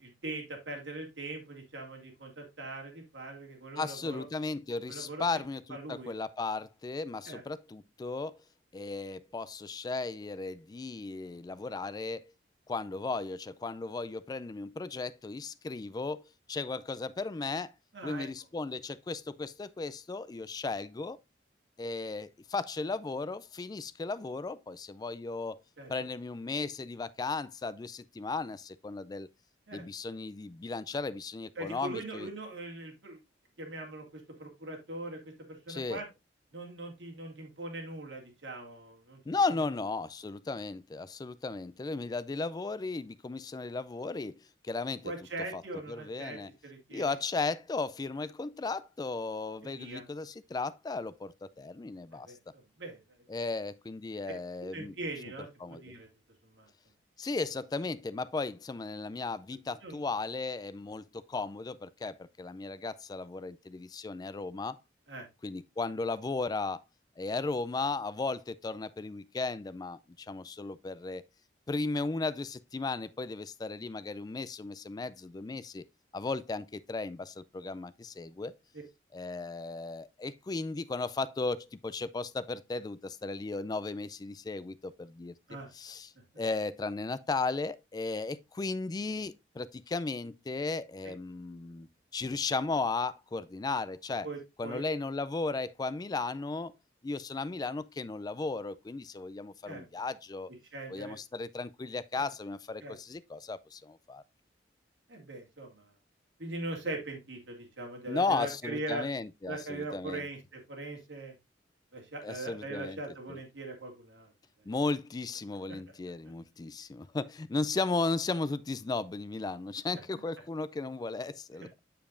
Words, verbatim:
Il tenta perdere il tempo diciamo di contattare, di fare, perché quello è un lavoro Assolutamente, io è un lavoro che risparmio fa tutta lui. quella parte, ma Eh. soprattutto, ehm, posso scegliere di lavorare quando voglio, cioè quando voglio prendermi un progetto gli scrivo: "C'è qualcosa per me?" Lui Ah, mi ecco. risponde: "C'è questo, questo e questo." Io scelgo, ehm, faccio il lavoro, finisco il lavoro, poi se voglio Certo. prendermi un mese di vacanza, due settimane a seconda del dei Eh. bisogni di bilanciare i bisogni Cioè dico lui no lui economici no il il pr chiamiamolo questo procuratore, questa persona Sì. qua, non non ti non ti impone nulla diciamo, non ti No, no, impone no, assolutamente, assolutamente. Lui mi dà dei lavori, mi commissiona dei lavori, Tu chiaramente tutto accetti o fatto non per accetti bene. se Io richiede accetto, firmo il contratto, E vedo di via. cosa si tratta, lo porto a termine e Eh beh, basta. insomma, bene dai. Ehm, quindi È è, tutto in mhmm, piedi, no, super si può comodo. dire tutto sommato. Sì, esattamente, ma poi insomma nella mia vita attuale è molto comodo perché? Perché la mia ragazza lavora in televisione a Roma, Eh. quindi quando lavora è a Roma, a volte torna per i weekend, ma diciamo solo per le prime una, due settimane, poi deve stare lì magari un mese, un mese e mezzo, due mesi, a volte anche tre in base al programma che segue. Sì. Ehm, e quindi quando ho fatto c tipo "C'è posta per te" è dovuta stare lì o nove mesi di seguito per dirti, Ah. ehm, tranne Natale, ehm, e quindi praticamente, Sì. ehm, ci riusciamo a coordinare, cioè Poi quando poi lei non lavora è qua a Milano, io sono a Milano che non lavoro e quindi se vogliamo fare un Certo, di viaggio, vogliamo scendere stare tranquilli a casa, vogliamo fare Cer qualsiasi cosa, la possiamo fare. Eh beh, insomma, quindi non sei pentito diciamo della No, della carriera assolutamente, della carriera assolutamen forense. Forense lascia l'ha l'hai Assolutamente lasciata sì. volentieri a qualcun altro, dai. Moltissimo volentieri, moltissimo. Non siamo non siamo tutti snob di Milano, c'è anche qualcuno che non vuole esserlo.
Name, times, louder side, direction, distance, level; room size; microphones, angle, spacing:
voice 1, 0.0-4.3 4.9-5.2 5.7-6.1 7.3-7.4 17.9-18.3 25.8-25.9 29.7-29.9 31.6-33.2 33.6-35.2 35.5-36.1 36.5-39.4 45.0-47.0 49.6-50.0 52.1-53.0 54.7-56.1 56.4-56.7 59.8-60.0 65.1-65.2 85.5-85.7 94.2-94.8 99.7-99.9 100.7-101.2 102.2-102.3 102.8-103.0 105.1-105.9 106.4-109.1 109.4-111.3 111.9-114.3 121.6-121.8, right 2 dB, 75° right, 2.2 m, -41 dB
voice 2, 3.8-8.4 8.7-12.2 12.7-16.2 16.5-17.7 18.0-21.2 21.8-25.6 25.9-29.3 29.7-32.3 35.7-36.0 39.3-44.4 44.6-45.1 45.5-45.6 45.9-46.5 46.9-52.3 53.3-54.9 55.6-55.9 57.2-64.8 65.4-66.8 67.2-71.2 71.7-75.8 76.1-78.6 79.1-85.3 85.7-91.9 92.1-94.3 94.6-96.8 97.0-100.5 100.9-104.2 108.1-110.3 112.2-113.0 113.3-113.4 114.7-121.7, left 3 dB, 20° left, 0.3 m, -35 dB
7.2 x 6.8 x 2.5 m
head